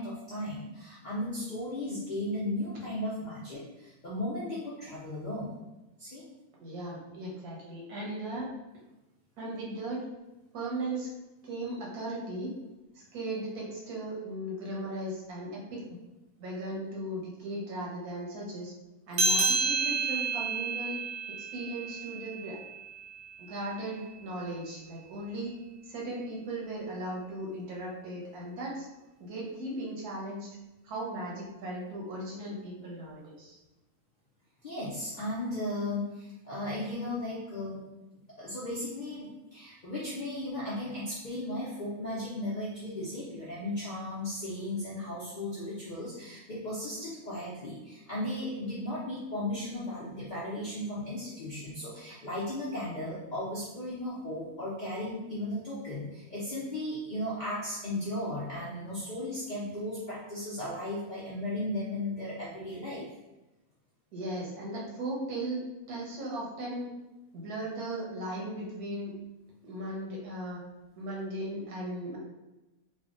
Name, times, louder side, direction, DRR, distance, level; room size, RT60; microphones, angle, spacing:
voice 1, 0.0-5.5 6.0-6.2 34.6-37.8 38.4-63.0, left 1 dB, 60° left, -8 dB, 0.4 m, -36 dB
voice 2, 6.6-8.5 9.4-10.1 10.5-11.1 11.4-12.5 12.9-16.0 16.4-18.7 19.1-21.0 21.3-22.6 23.4-25.5 25.8-28.9 29.2-30.5 30.8-33.6 64.1-65.6 65.9-66.9 67.3-69.1 69.6-70.6 71.0-72.2, right 1 dB, 85° right, -4 dB, 1.4 m, -37 dB
sound 1, 19.1-24.0, right 4 dB, 70° right, 0.9 m, -31 dB
3.3 x 2.2 x 2.5 m, 1.0 s
omnidirectional pair, 1.6 m